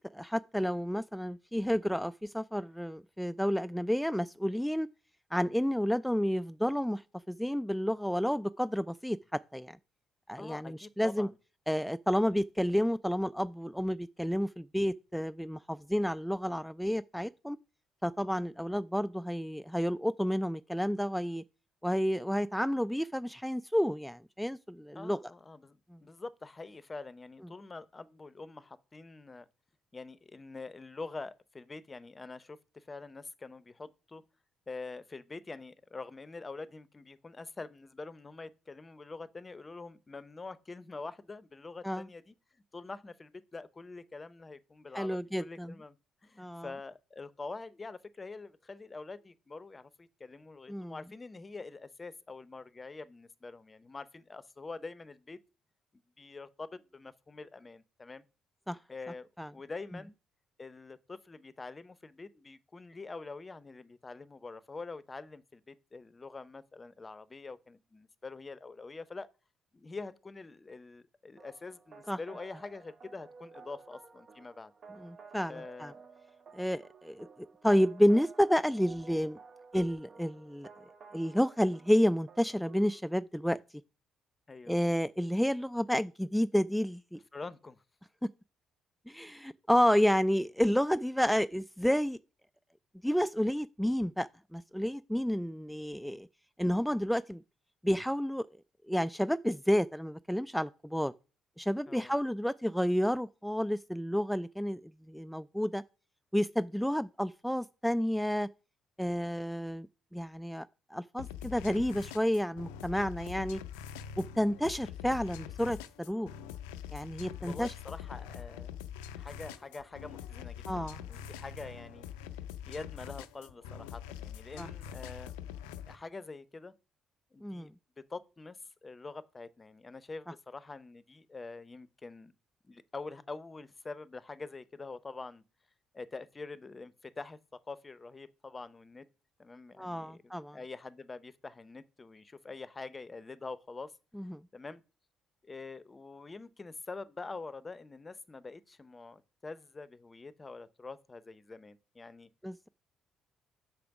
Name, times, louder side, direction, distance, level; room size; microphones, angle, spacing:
voice 1, 0.1-4.9 5.3-7.0 7.3-9.8 10.3-11.3 11.7-17.6 18.0-21.4 21.8-25.2 41.8-42.0 44.9-45.7 46.4-46.7 50.7-50.9 58.7-58.8 59.4-59.5 72.1-72.2 75.0-75.9 76.5-77.3 77.6-79.4 79.7-80.7 81.1-83.6 84.7-87.2 89.1-92.2 93.0-96.3 96.6-97.4 97.8-98.5 98.9-101.1 101.6-104.8 105.1-105.8 106.3-108.5 109.0-109.9 110.1-113.6 114.2-116.3 116.9-117.7 120.7-121.0 124.6-124.7 127.4-127.7 139.8-140.6 144.2-144.4 152.4-152.7, equal, ahead, 0.3 m, -30 dB
voice 2, 10.4-11.4 24.9-29.5 29.9-34.2 34.7-42.3 42.7-46.0 46.2-55.4 56.2-58.2 58.9-60.2 60.6-69.3 69.7-74.7 75.5-76.0 84.5-84.8 87.3-87.8 101.9-102.1 117.4-118.8 119.1-122.1 122.7-125.3 125.9-126.7 127.3-127.8 128.1-132.3 132.7-135.4 135.9-137.4 137.7-139.1 139.4-143.9 144.5-144.8 145.4-152.3, left 3 dB, 30° left, 0.7 m, -45 dB
sound 1, 71.4-83.0, right 5 dB, 50° right, 1.1 m, -54 dB
sound 2, 111.2-126.0, left 9 dB, 80° left, 0.4 m, -44 dB
6.0 x 5.1 x 5.9 m
hypercardioid pair, 45°, 0 cm